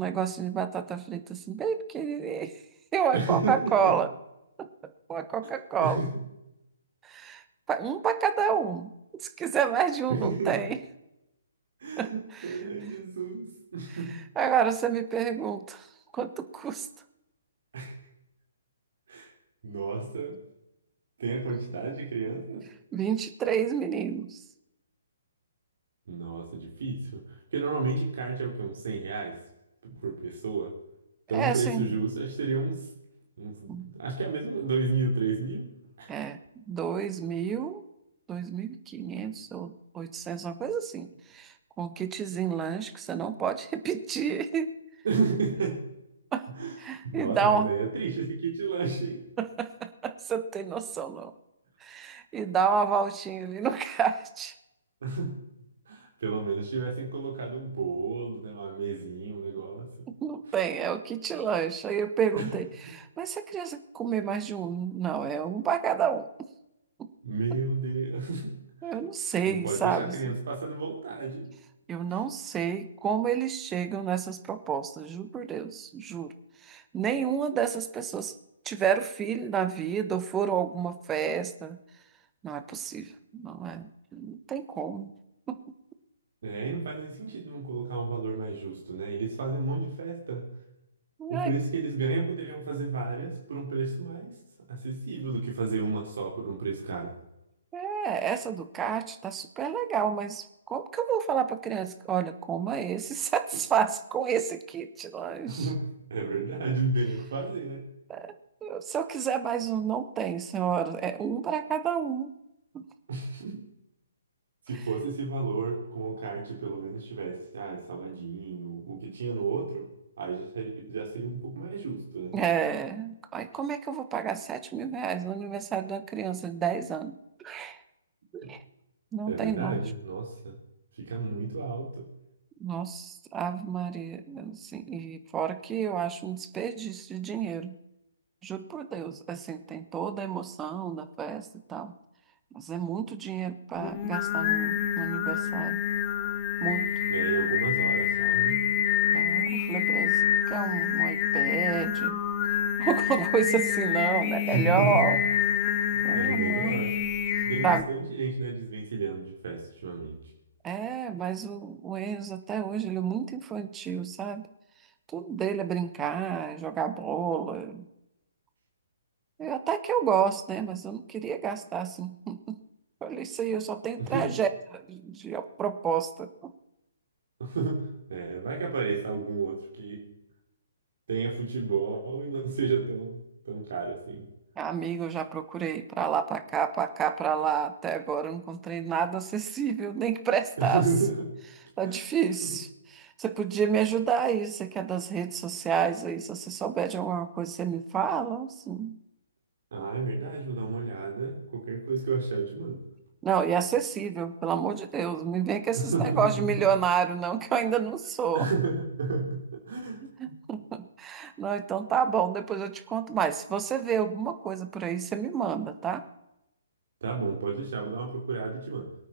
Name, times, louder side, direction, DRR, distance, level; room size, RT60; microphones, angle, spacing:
voice 1, 0.0-2.5 2.9-4.1 4.6-4.7 5.1-6.0 7.0-7.4 7.7-8.9 9.4-10.8 12.0-12.6 14.4-15.9 16.1-16.9 22.9-24.4 31.3-31.9 33.7-33.9 36.1-37.8 38.3-41.1 41.3-44.7 46.3-46.4 46.8-47.7 49.4-51.3 51.8-54.5 60.1-66.3 67.0-67.1 68.8-70.1 71.9-76.3 76.6-78.3 78.6-81.8 82.4-85.1 85.5-85.6 91.2-91.5 97.7-105.7 108.1-108.3 108.6-112.3 112.7-112.8 122.3-127.8 128.3-128.6 129.1-129.8 132.6-137.8 138.4-142.0 142.5-145.8 146.6-146.9 149.1-150.2 150.5-152.2 152.8-155.2 156.0-156.8 157.6-157.9 160.6-164.5 165.1-167.9 169.4-172.6 173.0-176.5 184.6-190.8 191.8-192.7 192.9-198.9 203.2-208.5 210.2-216.0, right 8 dB, 15° right, 9 dB, 1.2 m, -30 dB
voice 2, 3.1-4.0 5.8-6.1 10.1-10.6 11.8-14.2 17.7-18.0 19.1-19.3 19.6-20.4 21.2-22.7 26.1-29.4 29.8-30.7 31.3-32.9 33.4-35.7 36.0-36.1 45.0-45.9 46.5-46.8 47.0-49.3 55.0-55.4 55.9-60.1 62.3-62.9 67.2-68.6 68.8-68.9 69.4-71.5 72.1-72.2 86.4-90.5 91.3-94.4 94.7-97.1 105.5-107.9 113.1-113.6 114.6-119.9 120.2-122.4 128.4-128.5 129.3-130.6 130.9-132.1 147.1-148.6 154.5-155.2 156.1-156.9 157.4-160.2 174.0-174.3 177.4-180.1 181.1-184.3 190.6-191.3 191.8-192.0 192.4-192.6 199.7-202.9 205.7-206.7 208.3-210.4 217.0-218.9, right 4 dB, 55° right, 0 dB, 3.0 m, -31 dB
Singing, 143.8-157.8, left 9 dB, 30° left, 1.0 m, -27 dB
22.5 x 9.1 x 4.3 m, 0.86 s
figure-of-eight pair, 130°, 0 cm